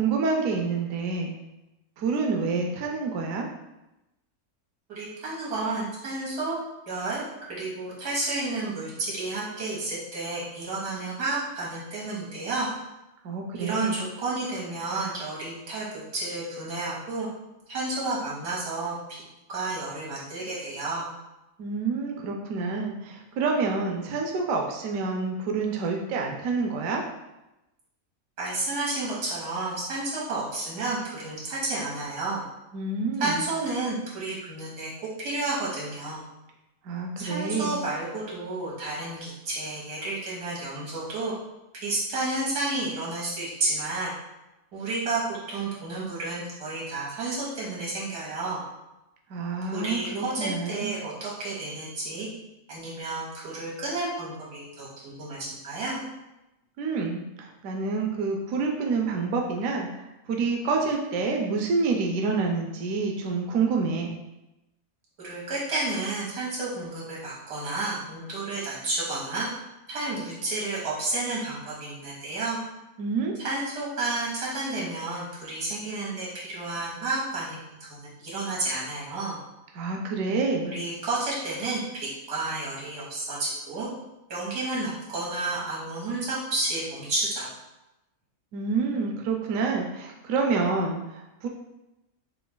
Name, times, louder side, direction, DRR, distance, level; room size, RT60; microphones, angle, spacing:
voice 1, 0.0-1.4 2.0-3.5 13.2-14.0 21.6-27.0 32.7-33.4 36.8-37.8 49.3-51.0 56.8-64.2 73.0-73.3 79.7-80.7 88.5-91.5, right 4 dB, 70° right, 1 dB, 0.9 m, -28 dB
voice 2, 4.9-6.6 6.9-7.2 7.6-12.7 13.6-17.3 17.7-19.0 19.5-21.0 28.4-32.4 33.2-34.9 35.2-36.2 37.2-41.3 41.8-44.1 44.7-48.6 49.7-52.3 52.7-56.0 65.2-69.5 69.9-72.6 73.4-77.6 78.0-79.4 80.6-83.9 84.3-87.5, right 2 dB, 85° right, -7 dB, 1.9 m, -31 dB
6.7 x 2.3 x 2.2 m, 0.96 s
omnidirectional pair, 1.6 m